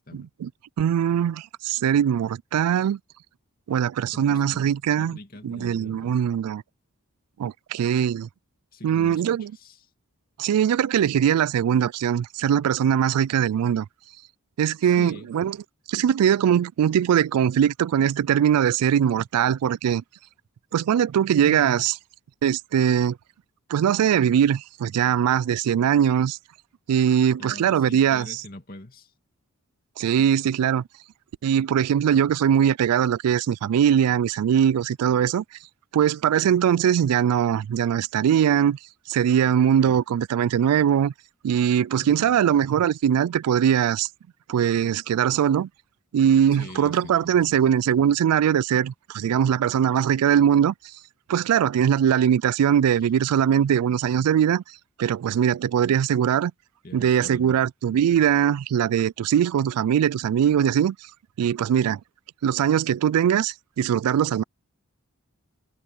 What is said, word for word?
Mm, ¿ser inmortal o la persona más La persona rica más rica del del mundo. mundo? Ok. Así como Mm, Bill yo, Gates. sí, yo creo que elegiría la segunda opción, ser la persona más rica del mundo. Es que, Sí, bueno, yo siempre he tenido como un, un tipo de conflicto con este término de ser inmortal, porque, pues ponle tú que llegas, este, pues no sé, vivir pues ya más de cien años y pues bueno, claro, pues si quieres, si verías, no puedes. sí, sí, claro. Y por ejemplo, yo que soy muy apegado a lo que es mi familia, mis amigos y todo eso, pues para ese entonces ya no, ya no estarían, sería un mundo completamente nuevo y pues quién sabe, a lo mejor al final te podrías pues quedar solo. Y por Sí, otra sí. parte, en el, seg- en el segundo escenario de ser, pues digamos, la persona más rica del mundo, pues claro, tienes la, la limitación de vivir solamente unos años de vida, pero pues mira, te podrías asegurar Tienes de todo el asegurar tu vida, la de tus hijos, tu familia, tus amigos y así. Y pues mira, los años que tú tengas, disfrutarlos al máximo.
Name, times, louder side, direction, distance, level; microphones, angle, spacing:
voice 1, 0.1-0.5 0.8-3.0 3.7-5.2 5.4-6.6 7.4-8.3 8.8-9.5 10.4-13.9 14.6-15.6 15.9-20.0 20.7-21.9 22.4-23.2 23.7-26.4 26.9-28.4 30.0-30.8 31.4-35.4 35.9-38.8 39.1-41.1 41.4-44.1 44.5-45.7 46.1-50.7 51.3-54.6 55.0-56.5 56.9-61.0 61.4-62.0 62.4-64.4, right 9 dB, 85° right, 0.3 m, -21 dB
voice 2, 4.1-6.1 8.7-9.9 14.8-15.3 21.4-21.9 27.4-29.1 42.0-42.5 46.5-47.5 56.8-57.7, left 1 dB, 40° left, 2.5 m, -43 dB
head